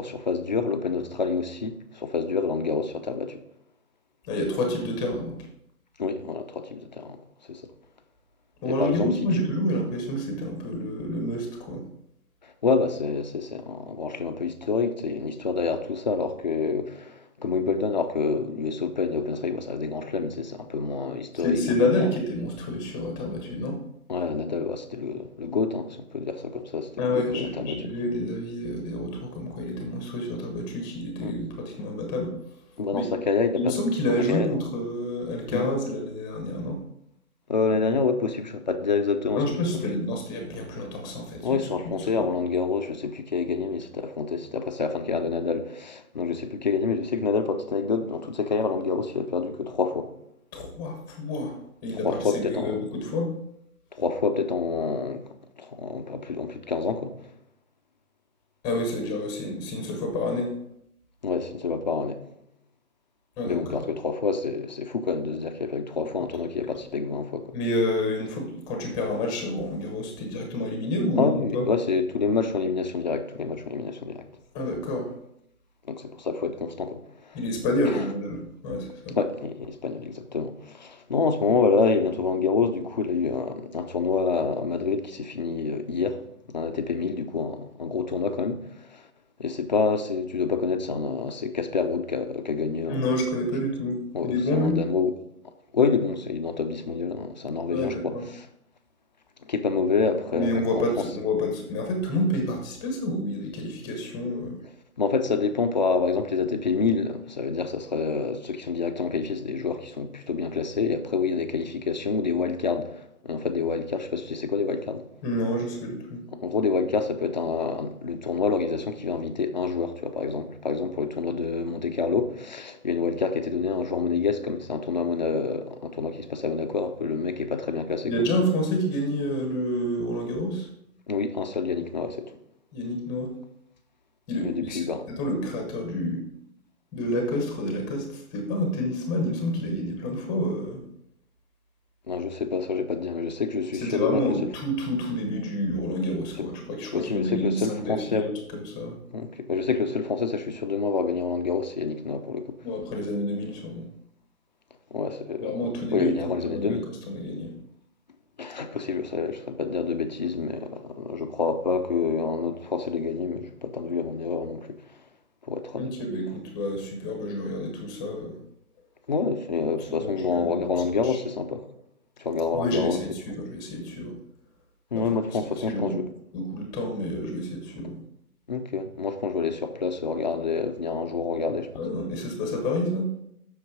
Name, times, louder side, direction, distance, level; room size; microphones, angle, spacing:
voice 1, 0.0-3.4 6.0-7.2 7.5-7.6 8.6-9.1 12.4-22.1 24.1-27.9 31.2-31.3 32.8-33.8 34.2-34.6 35.5-35.7 37.5-39.6 41.4-50.1 52.0-52.8 54.0-55.3 55.6-57.2 61.2-62.2 63.4-67.5 71.2-74.3 75.9-77.4 77.9-78.0 79.2-86.2 86.5-89.1 89.4-93.1 94.1-95.1 95.7-98.5 99.4-101.0 105.0-115.0 116.4-128.1 131.1-132.4 134.4-135.0 142.1-144.4 146.4-146.5 146.9-148.3 149.1-152.6 154.9-155.5 155.9-156.9 158.4-164.8 165.4-165.9 169.1-171.6 172.2-173.0 174.9-176.1 178.5-181.7, left 5 dB, 30° left, 0.5 m, -27 dB
voice 2, 4.3-5.5 8.6-11.8 21.3-23.8 27.0-32.3 32.9-33.0 33.6-36.8 39.3-42.3 50.5-51.6 51.8-53.3 58.6-60.5 63.4-63.8 67.5-71.6 74.5-75.1 77.3-79.2 92.9-94.8 97.7-98.2 100.3-104.6 115.2-116.2 128.0-130.7 132.7-133.3 134.3-134.9 135.2-136.2 136.9-140.8 143.8-149.0 152.6-153.9 155.4-156.8 157.1-157.5 165.8-168.4 169.9-170.7 171.0-171.2 172.5-174.1 174.9-175.1 175.7-176.0 176.3-177.9 181.8-183.1, left 1 dB, 10° left, 0.8 m, -29 dB
7.8 x 6.4 x 4.9 m
hypercardioid pair, 155°, 44 cm